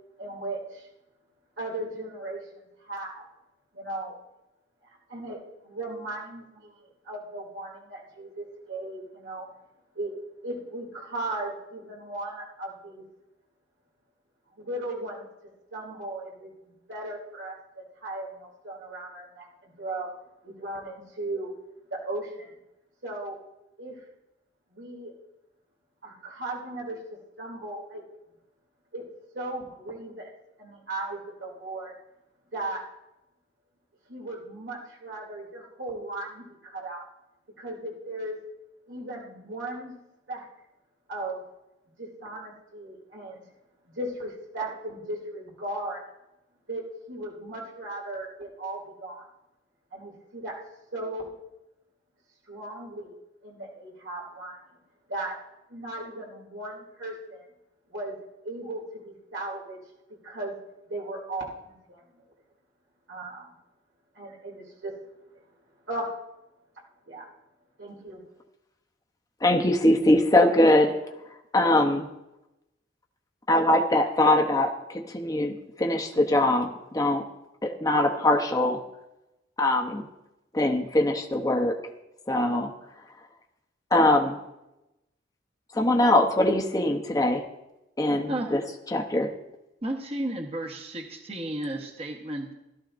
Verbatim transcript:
in which other generations had, you know, and it reminds me of the warning that Jesus gave, you know, if we cause even one of these little ones to stumble, it is better for us to tie a millstone around our neck and throw, be thrown into the ocean. So if we are causing others to stumble, like, it's so grievous in the eyes of the Lord that he would much rather your whole line be cut out. Because if there's even one speck of dishonesty and disrespect and disregard, that he would much rather it all be gone. And we see that so strongly in the Ahab line, that not even one person was able to be salvaged because they were all contaminated. Um, and it is just, oh, yeah. Thank you. Thank you, Cece. So good. Um, I like that thought about continue, finish the job. Don't, not a partial um, thing, finish the work. So, um, someone else, what are you seeing today in uh, this chapter? I'm seeing in verse sixteen a statement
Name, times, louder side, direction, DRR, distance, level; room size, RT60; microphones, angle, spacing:
voice 1, 0.2-0.9 1.6-3.2 3.7-4.2 5.1-6.8 7.0-9.5 9.9-10.1 10.4-13.0 14.6-15.3 15.7-20.1 20.4-21.5 21.9-22.5 23.0-23.4 23.8-24.0 24.7-25.1 26.0-27.0 27.4-28.0 28.9-29.1 29.3-30.3 30.6-31.9 32.5-32.9 34.1-37.1 37.6-38.4 38.9-40.0 40.3-40.5 41.1-41.4 42.0-43.4 43.8-46.0 46.7-49.2 49.9-50.6 50.9-51.3 52.5-53.1 53.4-54.6 55.1-55.4 55.7-57.4 57.9-58.2 58.4-59.8 60.2-60.6 60.9-62.0 63.1-63.5 64.1-64.9 65.9-66.2 67.1-67.3 67.8-68.2, right 2 dB, 90° right, -2 dB, 2.7 m, -37 dB
voice 2, 69.4-70.9 71.5-72.1 73.5-77.2 77.6-78.8 79.6-80.0 80.5-81.8 82.3-82.7 83.9-84.4 85.7-87.4 88.0-88.6 88.9-89.3, left 1 dB, 20° left, 2 dB, 0.8 m, -22 dB
voice 3, 88.3-88.6 89.8-92.5, right 1 dB, 35° right, 2 dB, 1.1 m, -33 dB
17.0 x 12.5 x 2.6 m, 0.94 s
head